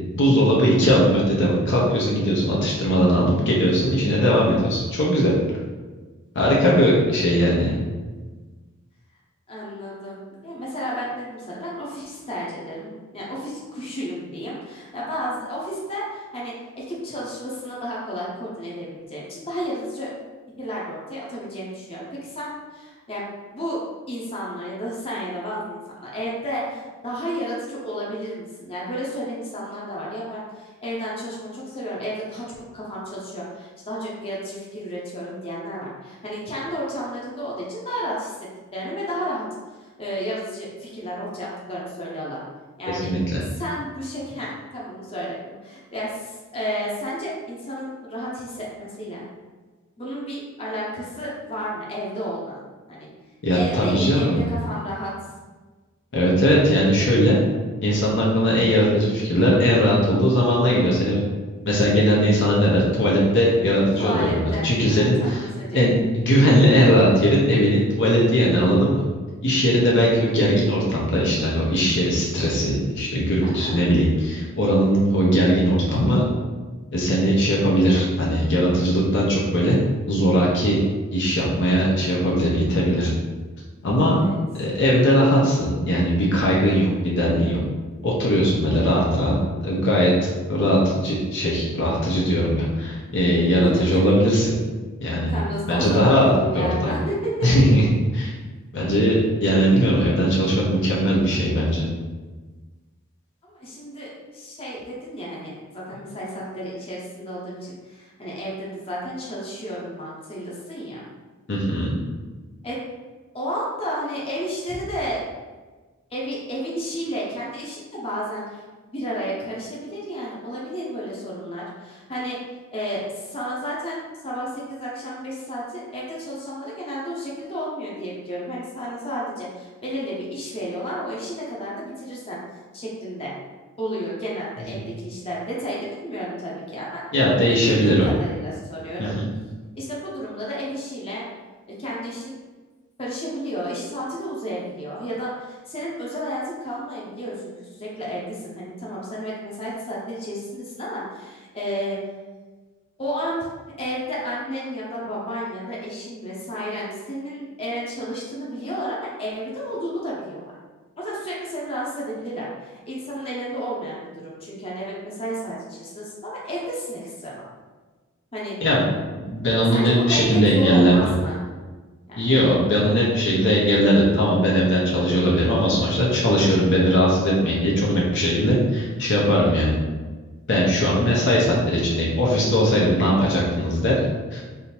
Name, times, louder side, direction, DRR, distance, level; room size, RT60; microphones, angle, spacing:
voice 1, 0.1-5.3 6.3-7.8 42.9-43.4 53.4-54.5 56.1-57.4 57.8-61.2 61.7-65.5 65.7-69.0 69.4-76.2 76.9-79.8 80.1-80.8 81.1-83.1 83.8-84.2 84.5-87.6 88.0-89.3 89.6-94.5 95.0-95.3 95.7-96.9 97.4-98.3 98.7-101.8 111.5-111.9 134.7-134.8 137.1-138.1 139.1-139.3 168.6-168.8 169.1-171.0 172.2-179.8 180.5-184.0 184.3-184.4, equal, 55° left, -4 dB, 0.8 m, -19 dB
voice 2, 9.5-20.1 20.6-23.2 23.5-23.8 24.1-32.4 32.7-39.4 40.0-42.4 42.8-43.1 43.5-49.2 50.0-52.6 52.9-53.1 53.5-55.1 64.0-65.8 73.4-73.8 84.1-84.4 93.6-94.0 95.3-97.5 103.4-111.0 112.6-112.8 113.3-115.2 116.1-118.6 118.9-122.4 122.7-132.4 132.7-133.3 133.8-137.0 137.4-139.1 139.8-141.3 141.8-142.3 143.0-152.0 153.0-153.5 153.8-160.5 161.0-167.4 168.3-168.6 169.7-171.4 172.1-172.3, equal, 25° left, -5 dB, 0.9 m, -32 dB
3.5 x 2.7 x 4.4 m, 1.3 s
head